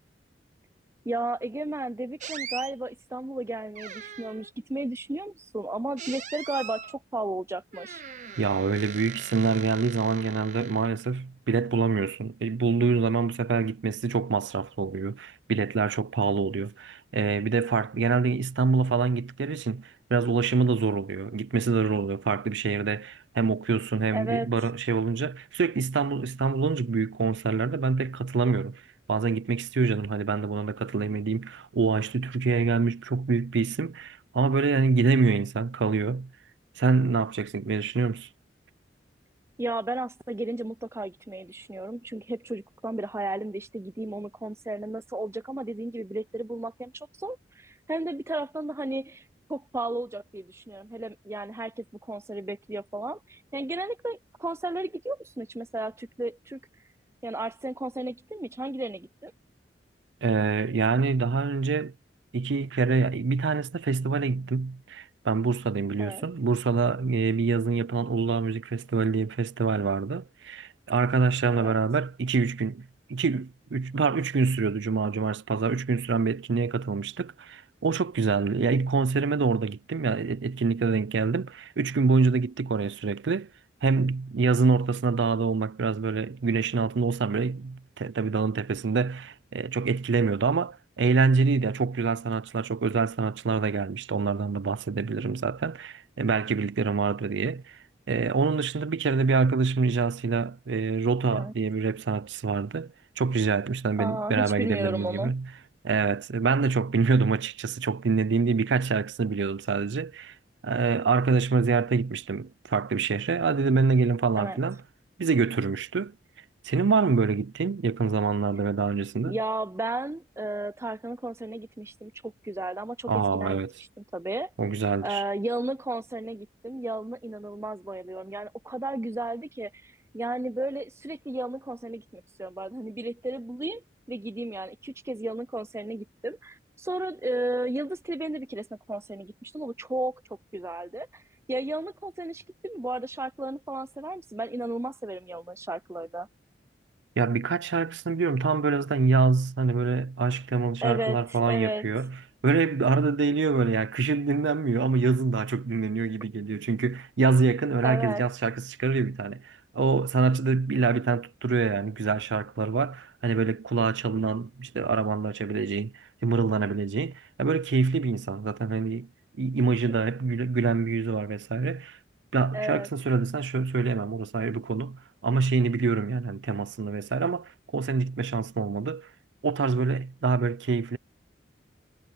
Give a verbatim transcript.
Ya Egemen, The Weeknd galiba İstanbul'a gelmeyi düşünüyormuş. Gitmeyi düşünüyor musun? Ama biletleri galiba çok pahalı olacakmış. Ya öyle büyük isimler geldiği zaman genelde maalesef bilet bulamıyorsun. E, bulduğun zaman bu sefer gitmesi çok masraflı oluyor. Biletler çok pahalı oluyor. E, bir de farklı genelde İstanbul'a falan gittikleri için biraz ulaşımı da zor oluyor. Gitmesi de zor oluyor. Farklı bir şehirde hem okuyorsun hem bir Evet. bar şey olunca sürekli İstanbul İstanbul olunca büyük konserlerde ben pek katılamıyorum. Bazen gitmek istiyor canım. Hani ben de buna da katılayım edeyim. O işte Türkiye'ye gelmiş çok büyük bir isim. Ama böyle yani gidemiyor insan kalıyor. Sen ne yapacaksın? Gitmeyi düşünüyor musun? Ya ben aslında gelince mutlaka gitmeyi düşünüyorum. Çünkü hep çocukluktan beri hayalim de işte gideyim onun konserine nasıl olacak ama dediğin gibi biletleri bulmak hem çok zor hem de bir taraftan da hani çok pahalı olacak diye düşünüyorum. Hele yani herkes bu konseri bekliyor falan. Yani genellikle konserlere gidiyor musun hiç? Mesela Türkle, Türk yani artistlerin konserine gittin mi hiç? Hangilerine gittin? Ee, Yani daha önce iki kere bir tanesinde festivale gittim. Ben Bursa'dayım Evet. biliyorsun. Bursa'da e, bir yazın yapılan Uludağ Müzik Festivali diye bir festival vardı. Arkadaşlarımla Evet. beraber iki üç gün iki üç pardon üç gün sürüyordu, cuma, cumartesi, pazar üç gün süren bir etkinliğe katılmıştık. O çok güzeldi. Ya ilk konserime de orada gittim ya, et- etkinlikte de denk geldim. Üç gün boyunca da gittik oraya sürekli. Hem yazın ortasında dağda olmak, biraz böyle güneşin altında olsam bile te, tabii dağın tepesinde e, çok etkilemiyordu ama eğlenceliydi ya. Çok güzel sanatçılar, çok özel sanatçılar da gelmişti. Onlardan da bahsedebilirim zaten. E, belki bildiklerim vardır diye. Ee, onun dışında bir kere de bir arkadaşımın ricasıyla e, Rota diye Evet. bir rap sanatçısı vardı. Çok rica etmişti. Hani ben, Aa, hiç beraber gidebilir bilmiyorum miyiz gibi. onu. Evet. Ben de çok bilmiyordum açıkçası. Çok dinlediğim değil, birkaç şarkısını biliyordum sadece. Ee, Arkadaşıma ziyarete gitmiştim farklı bir şehre. Hadi dedi benimle gelin falan filan. Evet. Bize götürmüştü. Senin var mı böyle gittiğin yakın zamanlarda ve daha öncesinde? Ya ben e, Tarkan'ın konserine gitmiştim. Çok güzeldi ama çok Aa, eskiden evet. gitmiştim tabii. O E, güzeldir. Yalın'ın konserine gittim. Yalın'a inanılmaz bayılıyorum. Yani o kadar güzeldi ki yani böyle sürekli Yalın'ın konserine gitmek istiyorum. Bu arada. Hani biletleri bulayım ve gideyim yani. iki üç kez Yalın'ın konserine gittim. Sonra e, Yıldız Tilbe'nin de bir keresinde konserine gitmiştim. O da çok çok güzeldi. Ya Yalın'ın konserine hiç gittin mi? Bu arada şarkılarını falan sever misin? Ben inanılmaz severim Yalın'ın şarkılarını. Ya birkaç şarkısını biliyorum. Tam böyle zaten yaz, hani böyle aşk temalı şarkılar Evet, falan evet. yapıyor. Böyle bir arada değiliyor böyle yani. Kışın dinlenmiyor ama yazın daha çok dinleniyor gibi geliyor. Çünkü yaz yakın öyle herkes yaz Evet. şarkısı çıkarıyor bir tane. O sanatçı da illa bir tane tutturuyor yani. Güzel şarkıları var. Hani böyle kulağa çalınan, işte arabanda açabileceğin, işte mırıldanabileceğin. Ya böyle keyifli bir insan. Zaten hani i- imajı da hep güle- gülen bir yüzü var vesaire. Ya şarkısını Evet. söyle desen şöyle söyleyemem. Orası ayrı bir konu. Ama şeyini biliyorum yani, hani temasını vesaire, ama konserine gitme şansım olmadı. O tarz böyle daha böyle keyifli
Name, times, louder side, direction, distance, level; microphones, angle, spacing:
voice 1, 1.1-8.0 24.1-24.5 39.6-49.2 49.5-56.6 57.2-59.3 66.0-66.3 71.5-71.8 101.3-101.5 104.0-105.3 114.4-114.6 119.2-123.6 124.1-124.5 125.0-140.2 140.5-141.2 141.5-146.3 150.8-151.8 157.8-158.2 172.5-172.9, right 2 dB, 15° right, 0.5 m, -33 dB
sound 1, 2.2-2.7 3.8-4.5 6.0-7.0 7.7-11.2, right 8 dB, 45° right, 0.8 m, -40 dB
voice 2, 8.4-28.8 29.1-36.3 36.8-38.3 60.2-61.9 62.3-83.5 83.8-97.8 98.1-105.5 105.8-110.3 110.6-114.8 115.2-116.1 116.6-119.4 123.1-123.7 124.6-125.2 147.2-152.2 152.4-169.1 169.4-172.0 172.3-179.1 179.4-181.0, right 4 dB, 85° right, 0.5 m, -26 dB
head